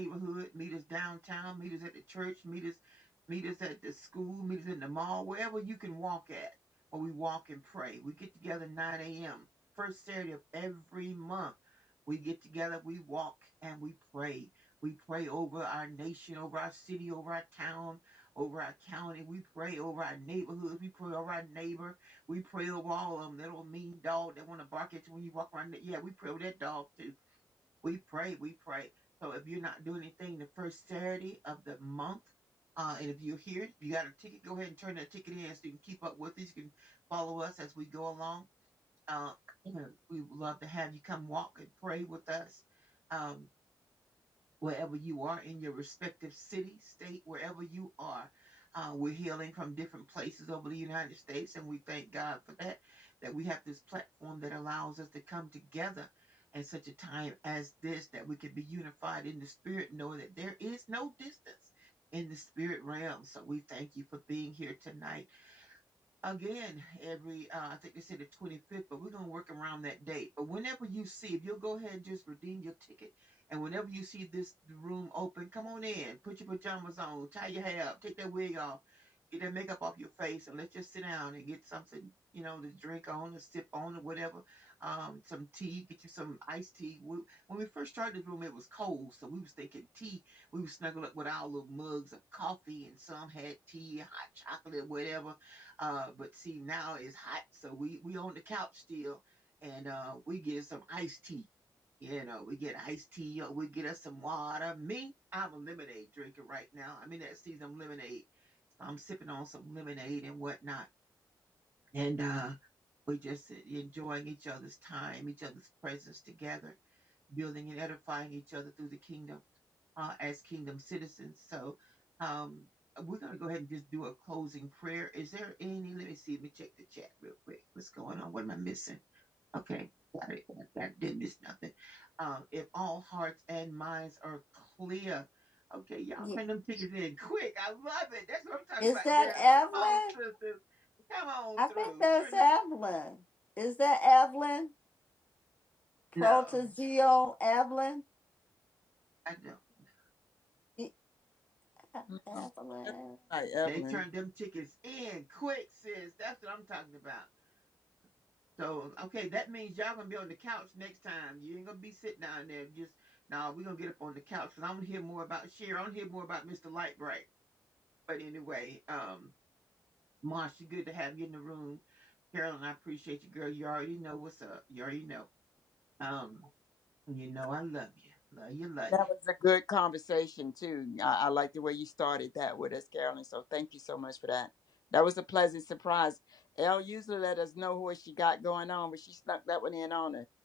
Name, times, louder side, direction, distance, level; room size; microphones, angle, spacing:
voice 1, 0.0-6.5 6.9-9.4 9.7-27.1 27.8-28.9 29.2-32.2 32.8-38.4 39.1-39.3 39.6-43.5 44.6-65.8 66.2-72.7 73.0-99.2 99.6-101.4 102.0-108.2 108.8-110.9 111.9-112.6 113.1-116.7 117.3-119.4 120.0-122.7 123.0-129.2 129.5-129.9 130.1-135.2 135.7-139.4 139.7-140.6 141.1-142.4 146.1-146.6 149.2-149.6 153.6-157.2 158.6-167.2 168.1-169.3 170.2-175.2 176.0-176.4 177.1-178.9, right 2 dB, 30° right, 1.1 m, -42 dB
voice 2, 138.8-140.1 141.6-143.2 143.6-144.7 146.2-148.0 150.8-150.9 151.9-153.2, left 2 dB, 20° left, 0.7 m, -28 dB
voice 3, 152.1-152.5 153.3-154.0 178.9-179.1 179.4-184.5 184.9-186.1 186.6-190.3, left 6 dB, 55° left, 0.4 m, -33 dB
2.9 x 2.8 x 2.5 m
wide cardioid pair, 115°, 8 cm